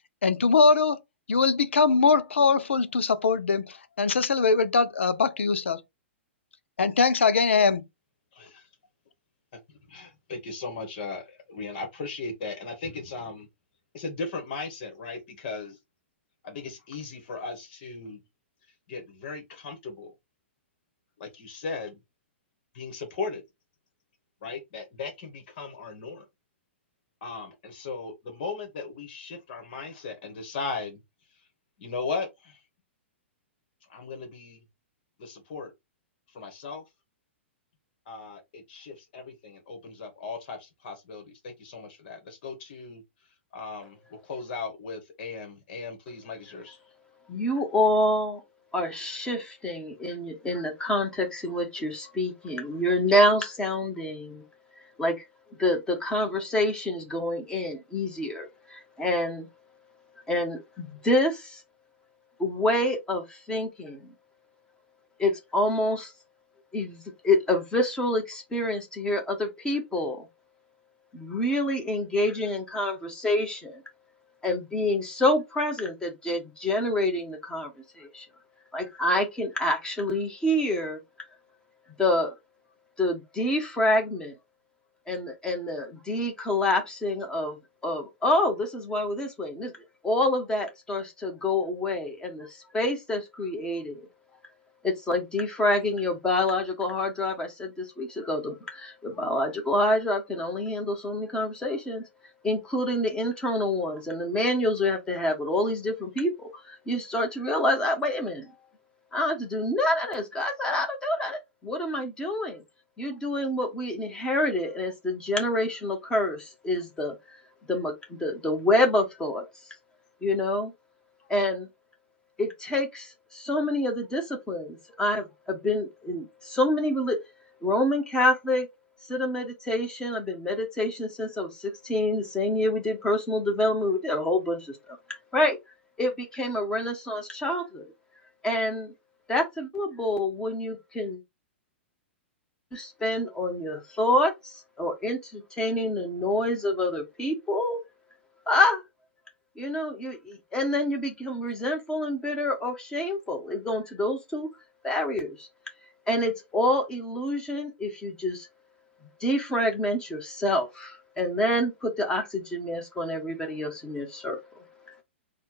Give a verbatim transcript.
And tomorrow you will become more powerful to support them. And Cecil, with that, uh, back to you, sir. And thanks again, I am. Thank you so much, uh, Rian. I appreciate that, and I think it's um it's a different mindset, right? Because I think it's easy for us to get very comfortable, like you said, being supported, right? That that can become our norm. Um, and so the moment that we shift our mindset and decide, you know what, I'm going to be the support for myself, uh, it shifts everything and opens up all types of possibilities. Thank you so much for that. Let's go to, um, we'll close out with A M. A M, please, Mike is yours. You all are shifting in in the context in which you're speaking. You're now sounding like the the conversation is going in easier, and and this way of thinking, it's almost it, a visceral experience to hear other people really engaging in conversation and being so present that they're generating the conversation. Like I can actually hear the the defragment and and the decollapsing of of oh, this is why we're this way. And this, all of that starts to go away, and the space that's created. It's like defragging your biological hard drive. I said this weeks ago, the, the biological hard drive can only handle so many conversations, including the internal ones and the manuals you have to have with all these different people. You start to realize, oh, wait a minute, I don't have to do none of this. God said I don't do none of it. What am I doing? You're doing what we inherited, and it's the generational curse, is the the the, the web of thoughts, you know? And it takes so many other disciplines. I've, I've been in so many relig- Roman Catholic, Siddha meditation. I've been meditation since I was sixteen. The same year we did personal development. We did a whole bunch of stuff, right? It became a Renaissance childhood. And that's available when you can spend on your thoughts or entertaining the noise of other people. Ah, You know, you and then you become resentful and bitter or shameful. It goes to those two barriers. And it's all illusion if you just defragment yourself and then put the oxygen mask on everybody else in your circle.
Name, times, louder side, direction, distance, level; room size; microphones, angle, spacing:
voice 1, 0.2-1.0 1.3-5.8 6.8-7.9, left 4 dB, 75° left, 0.5 m, -22 dB
voice 2, 8.3-8.7 9.9-13.5 13.9-15.8 16.4-18.2 18.9-20.1 21.2-22.0 22.7-23.4 24.4-26.2 27.2-31.0 31.8-32.6 33.9-34.6 35.2-35.7 36.3-36.8 38.1-43.0 43.5-44.0 44.2-46.8, left 4 dB, 50° left, 1.7 m, -37 dB
voice 3, 47.3-48.4 48.7-54.4 55.0-55.1 55.6-59.5 60.3-61.6 62.4-64.1 65.2-66.1 66.7-70.3 71.1-73.8 74.4-78.3 78.7-81.0 82.0-82.3 83.0-84.3 85.1-87.6 87.8-89.7 90.0-94.1 94.8-102.0 102.4-108.5 109.1-112.6 113.0-117.2 117.7-119.5 120.2-120.7 121.3-121.7 122.4-127.2 127.6-128.7 129.1-135.0 135.3-135.6 136.0-137.9 138.4-138.9 139.3-141.2 142.7-147.8 148.5-148.8 149.6-154.5 154.8-155.5 156.1-158.5 159.2-164.4, left 1 dB, 10° left, 1.4 m, -27 dB
4.2 x 2.5 x 4.5 m
figure-of-eight pair, 110°, 7 cm